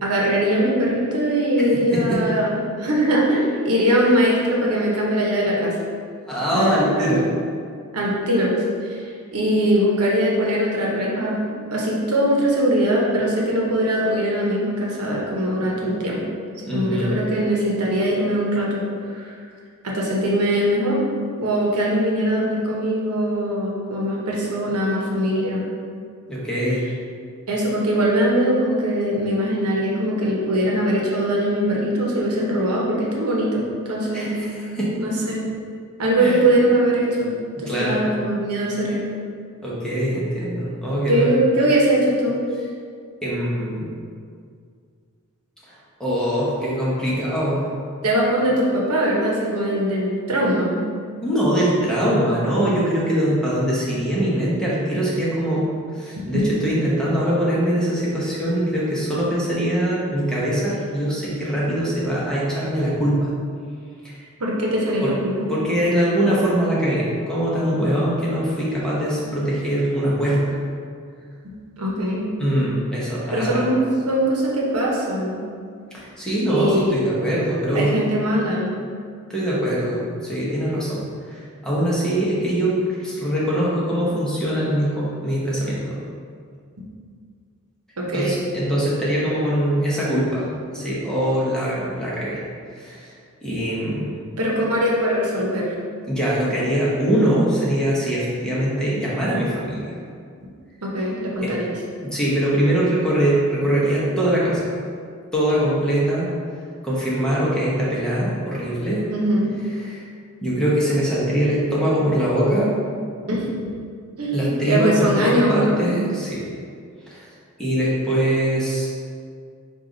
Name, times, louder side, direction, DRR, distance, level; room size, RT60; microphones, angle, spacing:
voice 1, 0.0-5.7 6.5-7.1 7.9-16.2 16.7-18.9 19.1-19.4 19.8-21.0 21.4-25.7 27.5-34.3 35.0-35.4 36.0-39.1 41.1-42.4 48.0-50.8 64.4-65.5 71.8-72.2 73.3-73.8 74.0-75.4 76.5-76.8 77.7-78.7 88.0-88.4 94.4-95.7 100.8-101.7 109.1-109.5 113.3-113.5 114.2-115.8, equal, 85° right, -3 dB, 0.9 m, -21 dB
voice 2, 6.3-7.3 16.6-17.1 26.3-26.9 34.1-35.0 36.2-36.4 37.6-38.0 39.6-41.4 43.2-43.9 45.6-47.7 51.2-55.6 55.9-63.3 64.0-64.2 65.0-65.1 65.5-70.6 72.4-73.7 75.9-78.0 79.3-86.0 88.1-92.4 92.7-93.1 93.4-94.1 96.1-99.9 101.4-101.6 102.0-104.6 105.3-106.3 106.8-109.1 109.7-110.1 110.4-112.8 114.3-116.5 117.1-117.3 117.6-118.9, right 1 dB, 5° left, -8 dB, 0.9 m, -22 dB
5.5 x 2.5 x 3.9 m, 2.2 s
head